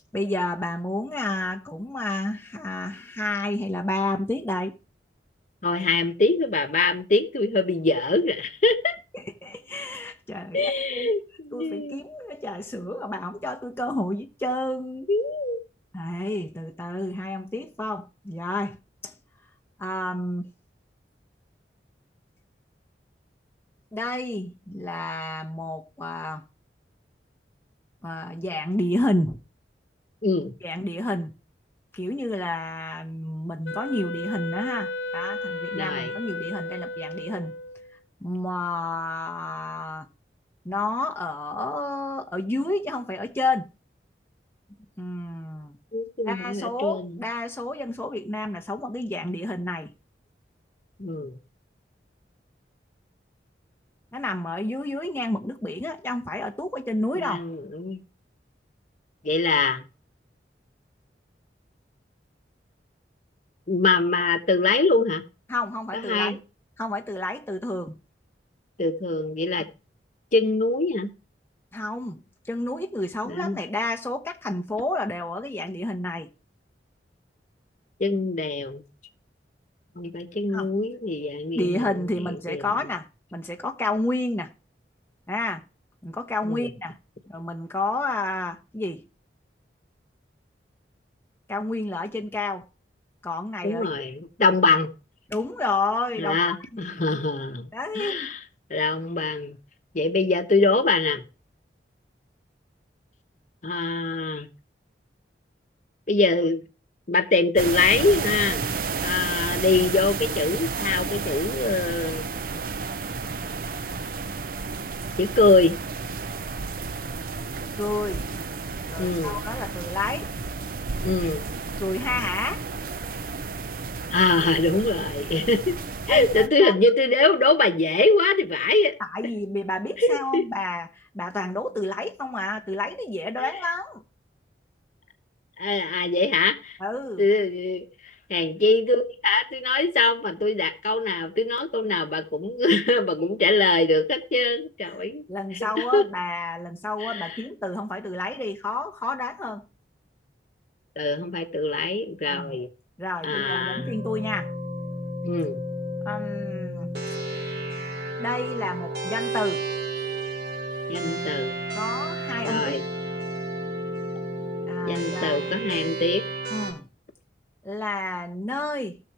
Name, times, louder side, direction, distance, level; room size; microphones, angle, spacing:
voice 1, 0.1-4.7 9.1-11.1 11.5-15.1 15.9-18.8 19.0-19.1 19.8-20.5 23.9-26.4 28.0-29.4 30.6-31.3 31.9-37.5 38.2-40.1 40.6-43.7 45.0-45.8 46.3-49.9 54.1-57.4 65.5-66.4 66.8-68.0 71.7-72.2 72.5-76.3 80.5-80.7 81.5-83.1 83.3-84.5 85.3-85.6 86.0-87.0 87.3-89.1 91.5-92.6 93.2-93.9 95.3-96.8 97.7-98.3 117.8-118.3 118.9-120.3 121.8-122.6 126.1-126.7 129.0-134.0 136.8-137.3 145.3-149.6 152.3-152.6 153.0-154.5 156.0-156.9 158.2-159.6 161.7-162.8 164.7-165.6 166.5-166.9 167.6-169.0, left 2 dB, 15° left, 1.0 m, -30 dB
voice 2, 5.6-9.0 10.5-11.2 11.5-12.0 15.1-15.6 30.2-30.5 35.7-36.1 45.9-47.2 51.0-51.4 57.2-58.0 59.2-59.8 63.7-65.2 65.9-66.4 68.8-69.7 70.3-71.1 73.2-73.6 78.0-78.8 80.0-82.6 86.4-86.6 93.6-94.9 96.2-98.4 98.7-99.6 99.9-101.2 103.6-104.5 106.1-106.6 107.1-108.6 109.0-112.2 115.2-115.8 119.0-119.4 121.0-121.4 124.1-125.8 126.1-128.9 130.0-130.5 133.4-133.5 135.6-136.8 137.2-137.9 138.3-145.2 145.6-146.0 147.0-147.4 151.0-152.7 153.2-153.9 155.2-155.6 160.9-161.6 162.4-162.8 164.8-166.2, left 3 dB, 45° left, 1.1 m, -23 dB
Wind instrument woodwind instrument, 33.6-38.0, left 2 dB, 90° left, 0.5 m, -33 dB
sound 1, 107.6-126.5, right 4 dB, 55° right, 0.6 m, -32 dB
sound 2, 153.7-166.7, right 1 dB, 90° right, 5.3 m, -31 dB
19.0 x 6.8 x 3.0 m
head